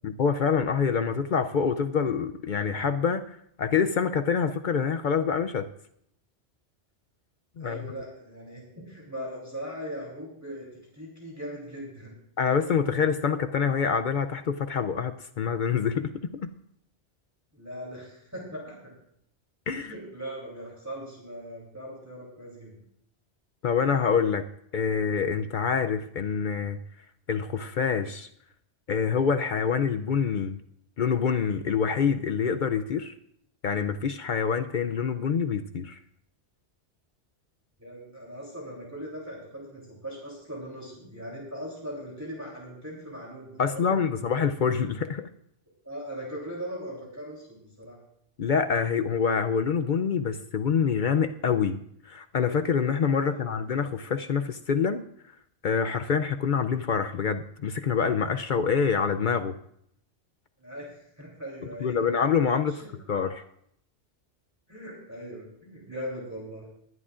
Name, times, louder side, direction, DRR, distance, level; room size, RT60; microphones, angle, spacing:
voice 1, 0.0-3.2 3.6-5.7 7.6-7.9 12.4-16.5 19.7-19.9 23.6-24.5 24.7-26.8 27.3-28.3 28.9-30.6 31.0-33.1 33.6-36.0 43.6-45.3 48.4-55.0 55.6-59.5 61.8-62.8 63.1-63.4, left 6 dB, 55° left, 8 dB, 0.6 m, -26 dB
voice 2, 7.6-10.7 10.9-12.1 17.5-18.8 19.8-22.8 37.8-44.0 45.8-48.0 53.2-53.7 60.6-60.9 61.2-61.9 62.7-62.9 63.2-63.3 64.7-66.6, equal, 15° right, -4 dB, 3.3 m, -40 dB
20.0 x 11.0 x 2.5 m, 0.69 s
omnidirectional pair, 1.2 m